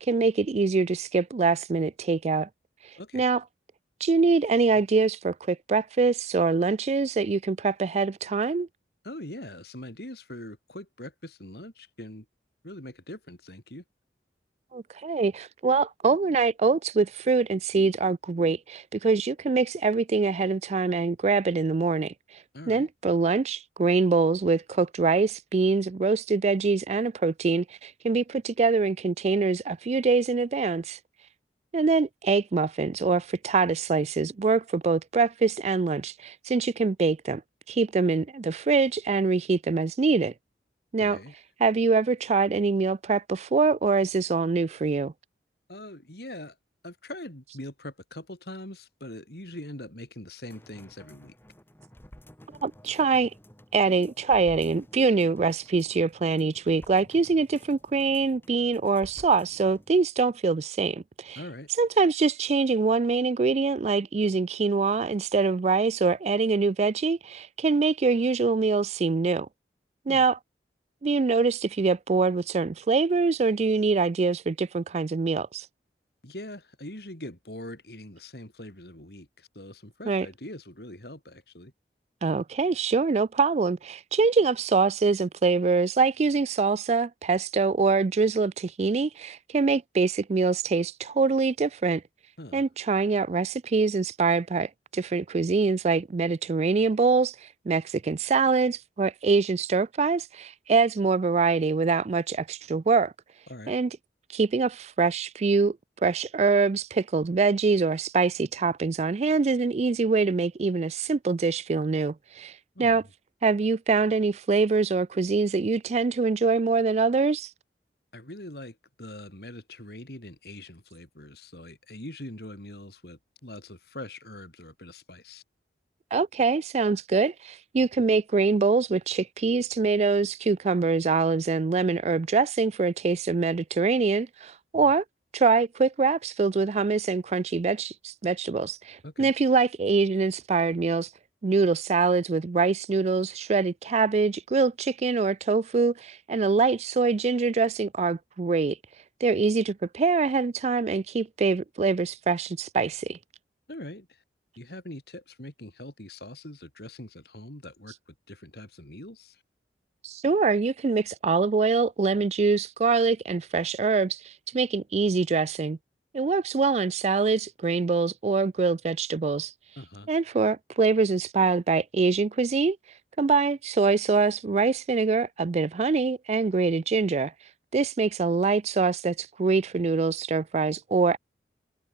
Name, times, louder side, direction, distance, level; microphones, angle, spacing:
voice 1, 0.1-2.5 3.1-3.4 4.0-8.7 14.7-22.1 22.7-31.0 31.7-37.4 37.7-40.3 40.9-41.2 41.6-45.1 52.6-53.3 53.7-61.4 61.8-69.5 70.1-70.4 71.0-75.7 80.1-80.3 82.2-92.0 92.5-103.1 103.7-103.9 104.3-105.8 106.0-113.0 113.4-117.5 126.1-135.0 135.3-141.1 141.4-148.8 149.2-153.2 160.0-165.8 166.1-169.5 170.1-172.8 173.2-177.3 177.7-181.2, right 4 dB, 40° right, 0.3 m, -24 dB
voice 2, 9.0-12.3 12.6-13.8 22.5-22.9 41.0-41.3 45.7-46.6 46.8-51.3 61.4-61.7 70.1-70.2 76.2-81.7 92.4-92.6 103.5-103.7 112.8-113.0 118.1-125.4 134.7-134.9 139.0-139.3 153.7-154.2 154.6-157.9 158.3-159.4 169.8-170.1, left 1 dB, 60° left, 5.5 m, -42 dB
sound 1, 50.5-59.9 60.3-60.4, equal, 15° left, 6.1 m, -52 dB
head